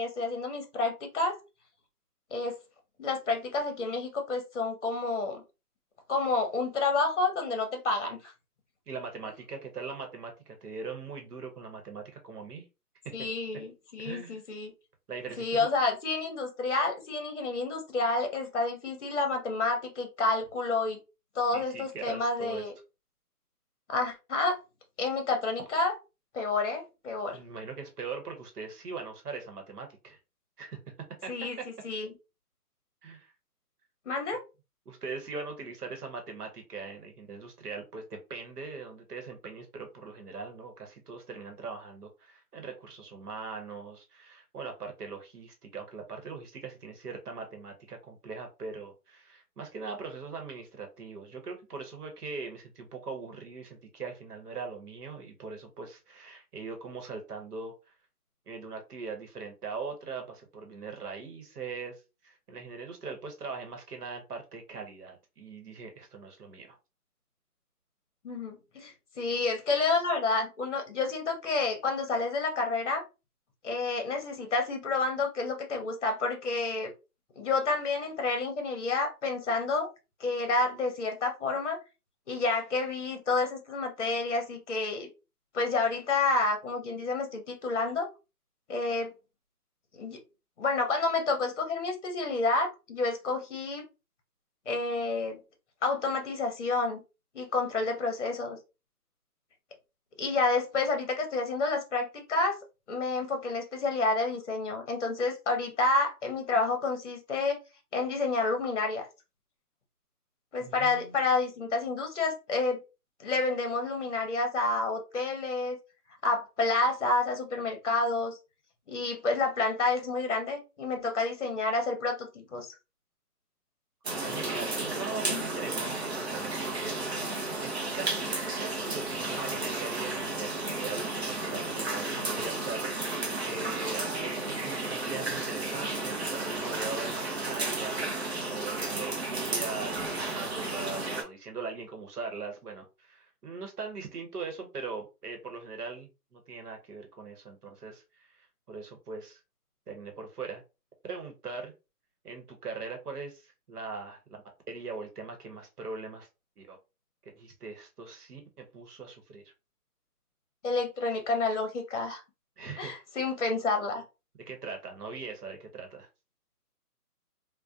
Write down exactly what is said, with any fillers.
Estoy haciendo mis prácticas, es las prácticas aquí en México, pues, son como como un trabajo donde no te pagan. ¿Y la matemática? ¿Qué tal la matemática? ¿Te dieron muy duro con la matemática como a mí? Sí, sí, sí, sí. La diferencia es que Sí, o eso sea, sí en industrial sí en ingeniería industrial está difícil la matemática y cálculo y todos estos físicas, temas todo de esto. ajá, en mecatrónica, peor, ¿eh? Peor. Y me imagino que es peor porque ustedes sí van a usar esa matemática. Sí, sí, sí. ¿Mande? Ustedes sí van a utilizar esa matemática en la ingeniería industrial, pues depende de dónde te desempeñes, pero por lo general, ¿no? Casi todos terminan trabajando en recursos humanos o en la parte logística, aunque la parte logística sí tiene cierta matemática compleja, pero más que nada procesos administrativos. Yo creo que por eso fue que me sentí un poco aburrido y sentí que al final no era lo mío y por eso pues he ido como saltando eh, de una actividad diferente a otra, pasé por bienes raíces. En la ingeniería industrial pues trabajé más que nada en parte de calidad y dije, esto no es lo mío. Ujú. Sí, es que luego la verdad, uno yo siento que cuando sales de la carrera, eh, necesitas ir probando qué es lo que te gusta, porque yo también entré a la ingeniería pensando que era de cierta forma, y ya que vi todas estas materias y que, pues, ya ahorita, como quien dice, me estoy titulando, eh, y bueno, cuando me tocó escoger mi especialidad, yo escogí, eh, automatización y control de procesos. Y ya después, ahorita que estoy haciendo las prácticas, me enfoqué en la especialidad de diseño. Entonces, ahorita, eh, mi trabajo consiste en diseñar luminarias. Pues, para di Mm, para distintas industrias, eh, le vendemos luminarias a hoteles, a plazas, a supermercados, y, pues, la planta es muy grande y me toca diseñar, hacer prototipos. Oye, mira, eso suena bastante interesante porque en casi todos los cursos de ingeniería industrial cuando estás en universidad eh, hacen unas clases interesantes, estás involucrado en sistemáticas o de tecnología, diseñándolas o diciéndole a alguien cómo usarlas. Bueno, no es tan distinto eso, pero eh, por lo general no tiene nada que ver con eso. Entonces, por eso pues terminé por fuera. Preguntar en tu carrera cuál es la, la materia o el tema que más problemas te dio. Que dijiste, esto sí me puso a sufrir. Electrónica analógica, sin pensarla. ¿De qué trata? No vi esa, ¿de qué trata?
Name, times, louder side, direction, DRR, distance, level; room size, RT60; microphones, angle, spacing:
voice 1, 0.0-1.4 2.3-2.6 3.0-5.4 6.1-8.3 13.1-14.7 15.4-21.0 21.3-22.7 23.9-24.6 25.0-25.9 26.3-27.4 31.3-31.6 31.8-32.1 34.1-34.4 68.2-73.0 73.6-76.9 77.4-79.9 80.2-81.8 82.3-85.1 85.5-88.1 88.7-89.1 89.9-90.2 90.6-93.8 94.7-95.4 95.8-97.0 97.3-98.6 100.2-102.6 102.9-107.6 107.9-109.1 110.5-112.8 113.2-115.8 116.2-118.4 118.9-122.7 124.9-125.5 160.6-162.2 162.8-164.0, left 3 dB, 50° left, 5 dB, 0.7 m, -29 dB
voice 2, 8.9-12.6 13.0-13.1 13.5-13.6 14.0-14.4 15.1-15.7 21.5-22.6 27.3-30.2 30.6-30.8 31.2-31.3 31.6-31.7 33.0-33.3 34.9-57.7 58.5-66.8 110.6-111.2 124.0-149.4 149.9-150.6 151.0-151.7 152.2-154.2 154.7-156.3 156.6-156.8 157.3-159.4 162.6-163.0 164.4-166.1, right 4 dB, 75° right, 4 dB, 0.9 m, -41 dB
sound 1, 124.0-141.2, right 2 dB, 45° right, 0.4 m, -33 dB
2.6 x 2.1 x 2.3 m, 0.28 s
hypercardioid pair, 165°, 46 cm